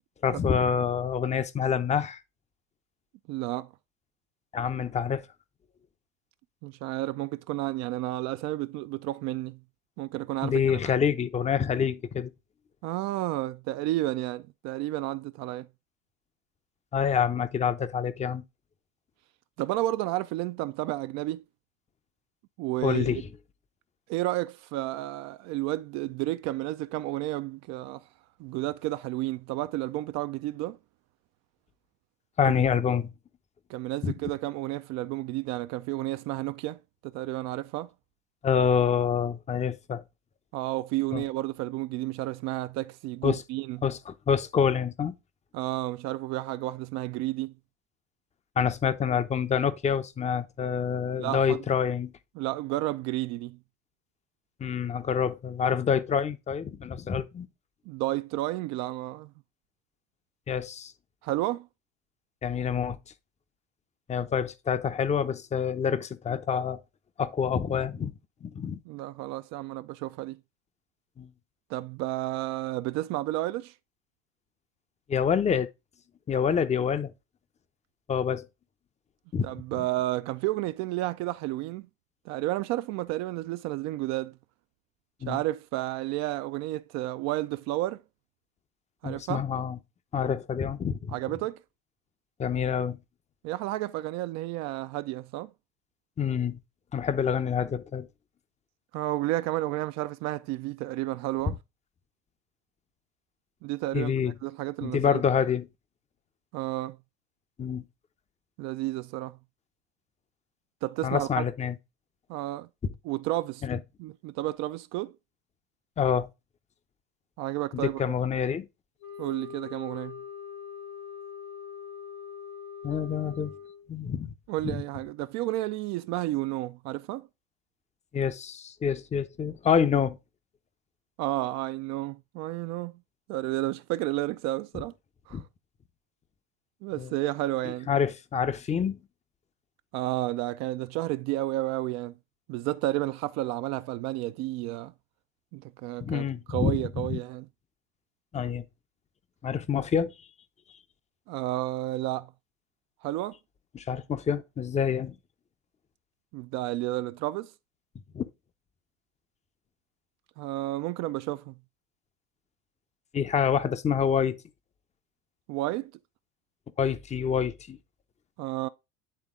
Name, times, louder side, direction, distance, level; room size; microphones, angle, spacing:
voice 1, 0.2-2.2 4.5-5.3 10.4-12.3 16.9-18.4 22.8-23.3 32.4-33.1 34.0-34.1 38.4-40.0 41.1-41.2 43.2-43.4 43.8-45.1 48.6-52.1 54.6-57.5 60.5-60.9 62.4-63.0 64.1-66.8 67.2-68.1 68.4-68.8 71.2-71.3 75.1-75.7 76.3-77.1 78.1-78.5 79.3-79.5 79.8-79.9 85.2-85.4 89.0-89.8 90.1-91.1 92.4-93.0 96.2-96.6 96.9-98.1 101.5-101.6 103.9-104.3 104.8-105.7 107.6-107.8 111.0-111.8 113.6-113.8 116.0-116.3 117.7-118.7 122.8-123.5 123.9-124.3 124.6-124.8 128.1-130.2 134.7-134.8 135.3-135.4 137.0-137.1 137.9-139.0 146.0-147.2 148.3-148.6 149.4-150.1 153.7-155.2 158.1-158.3 163.1-164.4 166.8-167.8, left 7 dB, 20° left, 0.6 m, -27 dB
voice 2, 3.3-3.7 6.6-9.6 10.0-11.0 12.8-15.7 19.6-21.4 22.6-23.2 24.1-28.1 28.4-30.8 33.7-37.9 40.5-43.8 45.5-47.5 51.2-51.6 52.4-53.6 57.9-59.3 61.2-61.7 68.9-70.4 71.7-73.7 79.4-81.9 82.3-84.4 85.3-88.0 89.0-89.4 91.1-91.6 93.4-95.5 98.9-101.6 103.6-104.1 104.4-105.2 106.5-107.0 108.6-109.4 110.8-111.4 112.3-112.7 113.0-113.7 114.0-115.1 117.4-118.0 119.2-120.2 124.5-127.3 131.2-133.0 133.3-134.9 135.3-135.4 136.8-137.9 139.9-142.1 142.5-144.9 145.5-147.5 151.3-152.3 153.0-153.4 156.3-157.5 160.4-161.5 165.5-165.9 168.4-168.7, right 17 dB, 45° right, 0.4 m, -31 dB
sound 1, 119.0-123.9, left 7 dB, 85° left, 2.0 m, -42 dB
9.9 x 3.5 x 3.6 m
hypercardioid pair, 75°, 37 cm